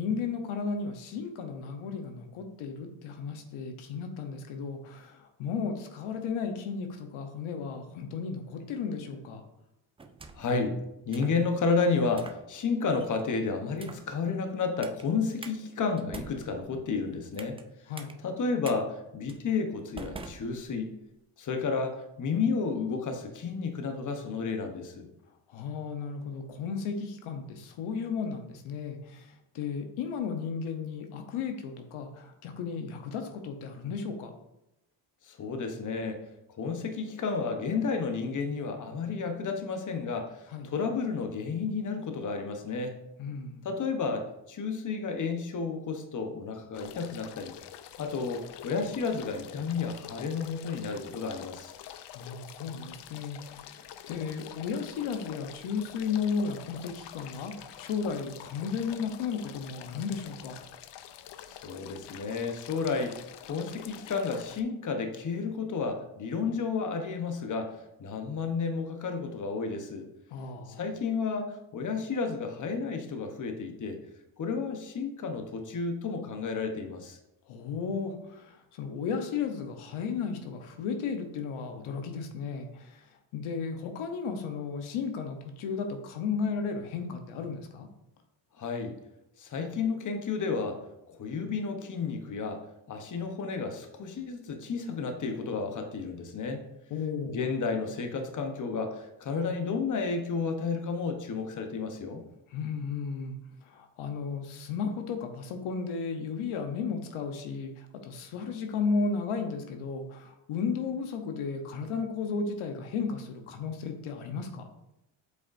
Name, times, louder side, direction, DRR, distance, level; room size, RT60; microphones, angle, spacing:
voice 1, 0.0-9.4 17.9-18.1 25.5-34.3 40.5-40.7 43.2-43.6 52.1-60.6 70.3-70.8 77.5-83.0 83.3-87.9 96.9-97.4 102.5-103.3 103.6-114.7, left 5 dB, 80° left, 5 dB, 1.0 m, -34 dB
sound 1, 10.0-10.6 11.1-11.4 12.1-12.4 13.0-13.3 13.7-14.1 14.8-15.0 15.4-15.6 16.0-17.6 18.0-18.1 18.6-18.8 19.3-19.4 20.0-21.0, right 3 dB, 15° right, 0.4 m, -45 dB
voice 2, 10.4-10.8 11.0-17.9 18.2-20.9 21.4-25.1 35.2-36.2 36.6-42.9 43.6-47.6 48.0-51.7 61.5-70.1 70.7-74.0 74.4-77.2 88.6-89.0 89.4-90.8 91.1-92.6 92.9-96.6 97.2-102.2, left 4 dB, 40° left, 5 dB, 1.0 m, -32 dB
sound 2, 46.7-64.6, left 10 dB, 60° left, 0.6 m, -47 dB
8.0 x 5.0 x 2.6 m, 0.86 s
cardioid pair, 90°, 49 cm